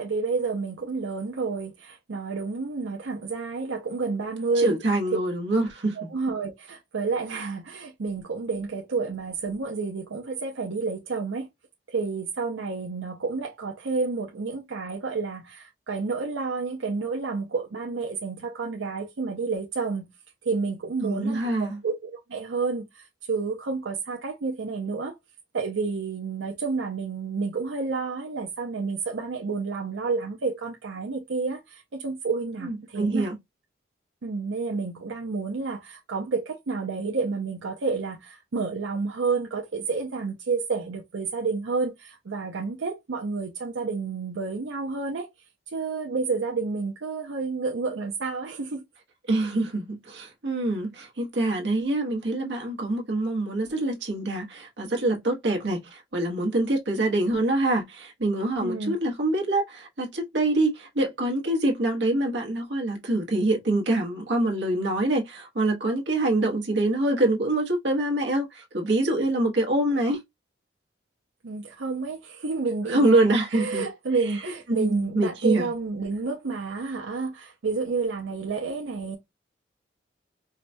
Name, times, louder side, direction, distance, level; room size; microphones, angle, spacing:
voice 1, 0.0-4.8 6.0-11.5 11.9-20.1 20.4-25.1 25.5-33.3 34.2-45.3 45.7-48.8 58.6-59.0 71.4-79.2, right 4 dB, 85° right, 0.6 m, -30 dB
voice 2, 4.6-6.1 21.0-21.8 32.6-33.4 49.3-70.2 72.9-73.9 74.7-75.7, right 2 dB, 65° right, 1.1 m, -25 dB
4.7 x 2.2 x 2.6 m
head